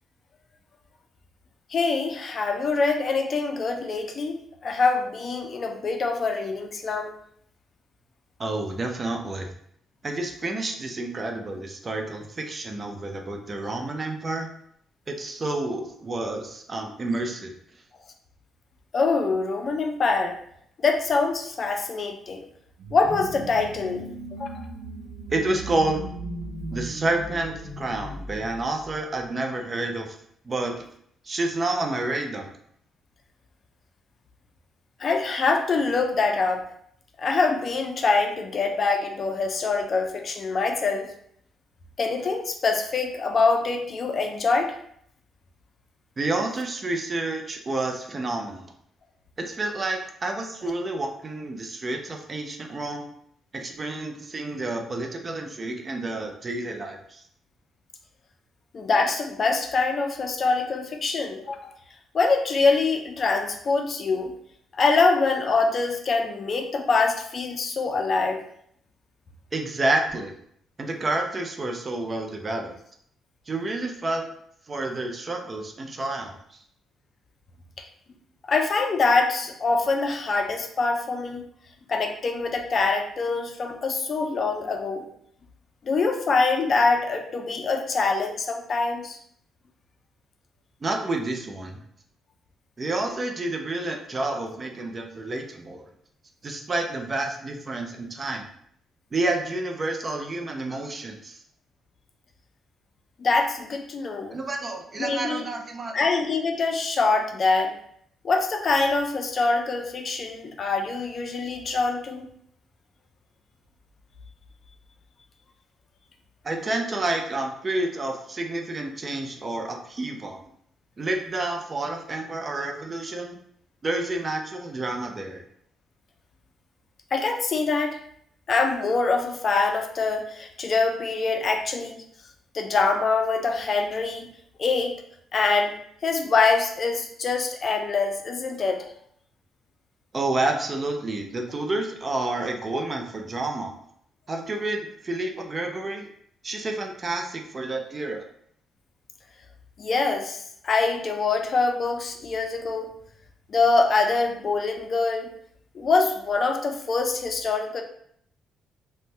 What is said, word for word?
Hey, have you read anything good lately? I have been in a bit of a reading slump. Oh, definitely. I just finished this incredible historical fiction novel about the Roman Empire. It so was um, immersive. Oh, Roman Empire. That sounds fascinating. What was the title? It was called The Serpent's Crown by an author I'd never heard of, but she's now on my radar. I'll have to look that up. I have been trying to get back into historical fiction myself. Anything specific about it you enjoyed? The author's research was phenomenal. It felt like I was truly walking the streets of ancient Rome, experiencing the political intrigue and the daily lives. That's the best kind of historical fiction. When it really transports you, I love when authors can make the past feel so alive. Exactly. And the characters were so well developed. You really felt for their struggles and triumphs. I find that's often the hardest part for me, connecting with the characters from a so long ago. Do you find that uh, to be a challenge sometimes? Not with this one. The author did a brilliant job of making them relatable, despite the vast difference in time. They had universal human emotions. That's good to Ano know. ba to? Ilang araw na Maybe ultimatum? I'll give it a shot then. What's the kind of historical fiction are you usually drawn to? I tend to like um, periods of significant change or upheaval. Like the fall of empire or revolution, there's a natural drama there. I can see that. I'm more of a fan of the Tudor period actually. The drama with the Henry the eighth and his wives is just endless, isn't it? Oh, absolutely. The Tudors are a goldmine for drama. Have you read Philippa Gregory? She's a fantastic for that era. Yes, I devoured her books years ago. The other Boleyn girl was one of the first historical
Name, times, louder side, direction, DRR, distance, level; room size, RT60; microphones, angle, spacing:
voice 1, 1.7-7.1 18.9-20.4 20.8-22.5 22.9-24.6 35.0-36.6 37.2-41.1 42.0-44.7 58.7-61.7 62.1-64.3 64.8-68.4 78.5-81.5 81.9-85.1 85.9-89.2 103.2-104.4 105.0-105.5 105.9-107.8 108.2-112.3 127.1-128.0 128.5-132.0 132.5-134.3 134.6-134.9 135.3-135.8 136.0-138.9 149.8-152.9 153.5-155.3 155.7-157.8, left 4 dB, 45° left, 4 dB, 0.4 m, -24 dB
voice 2, 8.4-9.5 10.0-14.5 15.1-17.5 25.3-26.1 26.7-30.2 30.5-30.8 31.2-32.5 46.2-48.6 49.4-53.1 53.5-57.2 69.5-70.3 70.8-72.7 73.5-74.3 74.7-76.6 90.8-91.8 92.8-95.8 96.4-98.4 99.1-101.4 104.3-106.0 116.4-120.4 121.0-123.4 123.8-125.4 140.1-143.8 144.3-146.1 146.4-148.3, right 2 dB, 35° right, 3 dB, 0.4 m, -29 dB
Intimidating Dogscape Howl, 22.8-29.2, right 2 dB, 90° right, 0.9 m, -37 dB
2.6 x 2.1 x 3.2 m, 0.66 s
cardioid pair, 90°, 0 cm